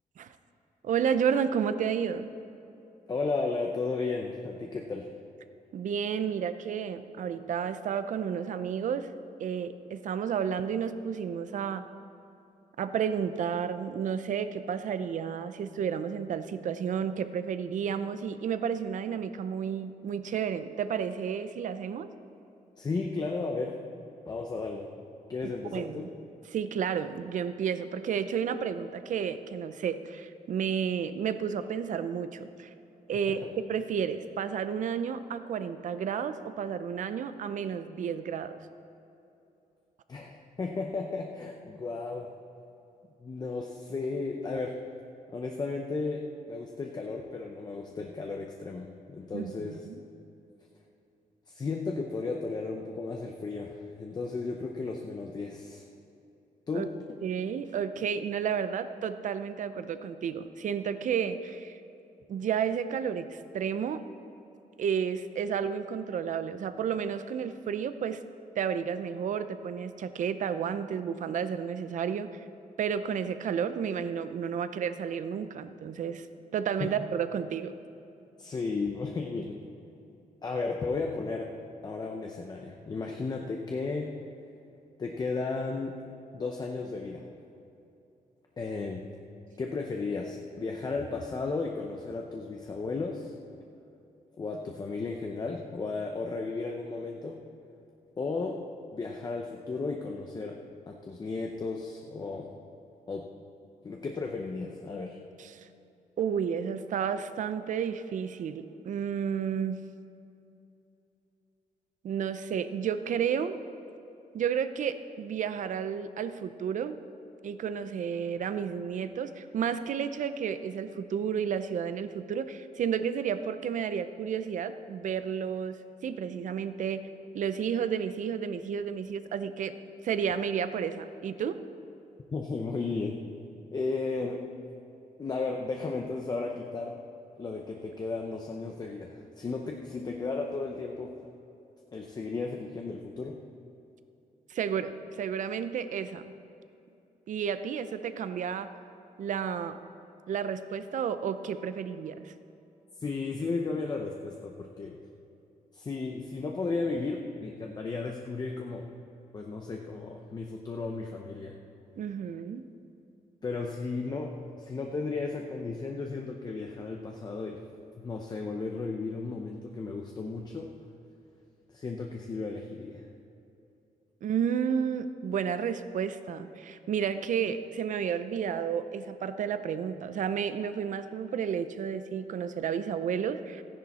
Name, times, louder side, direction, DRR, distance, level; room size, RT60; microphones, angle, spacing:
voice 1, 0.8-2.3 5.7-9.1 9.4-11.9 12.8-22.1 25.7-26.1 26.5-32.7 33.1-33.4 33.7-38.5 49.3-50.0 56.7-56.9 57.2-61.8 62.3-64.0 64.8-68.2 68.6-72.3 72.8-76.3 76.5-77.7 105.4-105.5 106.2-109.8 112.0-113.6 114.3-117.0 117.4-125.8 126.0-127.1 127.3-129.8 130.0-131.6 144.5-146.2 147.3-148.7 149.2-149.8 150.3-152.3 162.0-162.6 174.2-183.6, right 7 dB, 60° right, 11 dB, 0.6 m, -31 dB
voice 2, 3.1-5.1 22.8-23.8 24.3-24.9 25.3-26.1 33.3-33.5 40.1-42.3 43.2-44.7 45.3-49.8 51.5-55.8 56.7-56.9 76.8-76.9 78.4-79.6 80.4-84.1 85.0-86.0 86.3-87.2 88.6-89.0 89.6-93.3 94.4-97.4 98.2-98.6 98.9-100.6 100.9-102.5 103.1-103.2 103.8-105.2 132.3-133.2 133.7-134.4 135.2-136.9 137.4-141.1 141.9-143.4 153.0-155.0 155.7-158.8 159.3-161.6 163.4-167.6 168.0-170.7 171.7-173.1, left 3 dB, 30° left, 1 dB, 0.7 m, -34 dB
14.5 x 10.5 x 4.2 m, 2.8 s
wide cardioid pair, 170°, 15 cm